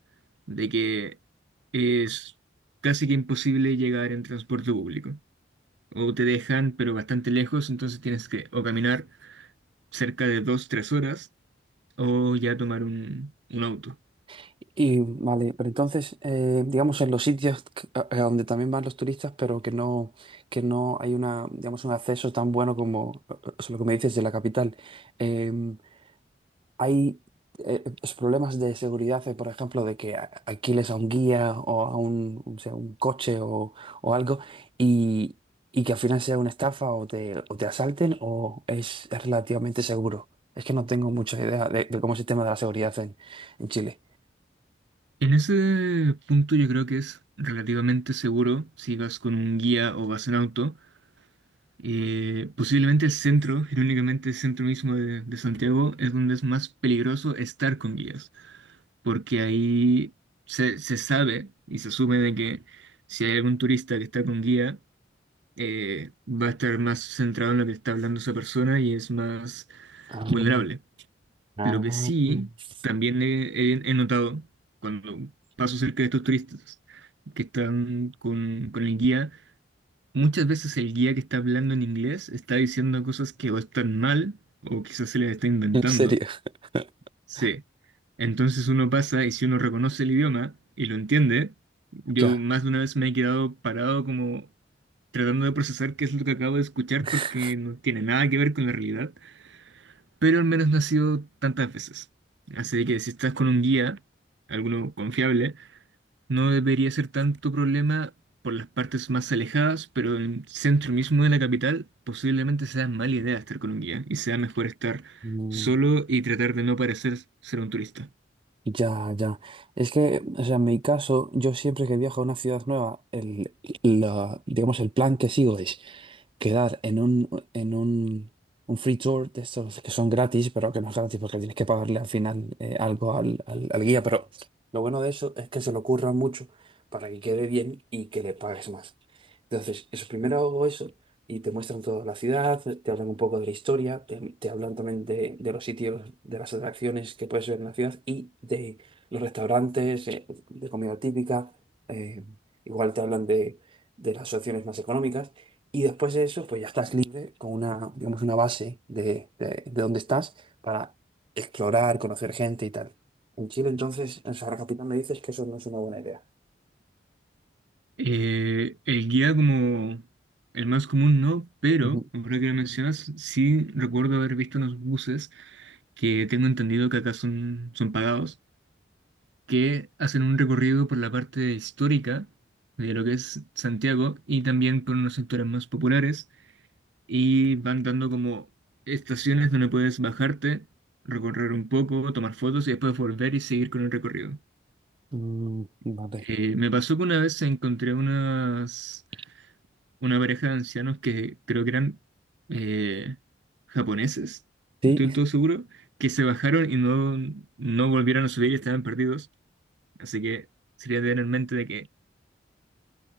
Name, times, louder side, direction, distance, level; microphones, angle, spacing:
voice 1, 0.5-1.2 1.7-2.3 2.8-5.2 5.9-9.5 9.9-11.3 12.0-13.9 45.2-50.7 51.8-58.6 59.0-60.1 60.5-64.8 65.6-70.8 71.6-72.5 72.8-74.4 74.8-75.3 75.6-77.1 77.4-79.3 80.1-84.4 84.6-86.2 87.3-87.6 88.2-91.5 91.9-94.5 95.1-99.6 100.2-102.0 102.5-104.0 104.5-105.7 106.3-108.1 108.4-118.1 168.0-170.0 170.5-178.3 179.5-182.3 182.8-186.2 187.1-188.5 188.9-190.6 191.1-194.4 196.2-199.0 200.0-202.0 202.5-203.2 203.7-204.4 204.8-205.7 206.0-209.3 210.0-210.5 210.8-211.9, right 3 dB, 80° right, 0.8 m, -25 dB
voice 2, 14.8-25.8 26.8-27.2 27.6-35.3 35.7-40.2 40.6-43.9 70.1-70.6 71.6-72.4 85.7-86.4 86.7-86.9 87.4-87.5 92.2-92.4 97.0-97.5 115.2-115.7 118.7-128.3 128.7-134.3 134.7-136.5 136.9-138.9 139.5-140.9 141.3-148.8 149.1-151.5 151.9-152.2 152.7-153.6 154.0-155.3 155.7-160.3 160.6-160.9 161.4-162.9 163.4-166.2 171.9-172.0 195.1-196.2 204.8-205.1, right 2 dB, 30° right, 0.4 m, -27 dB
head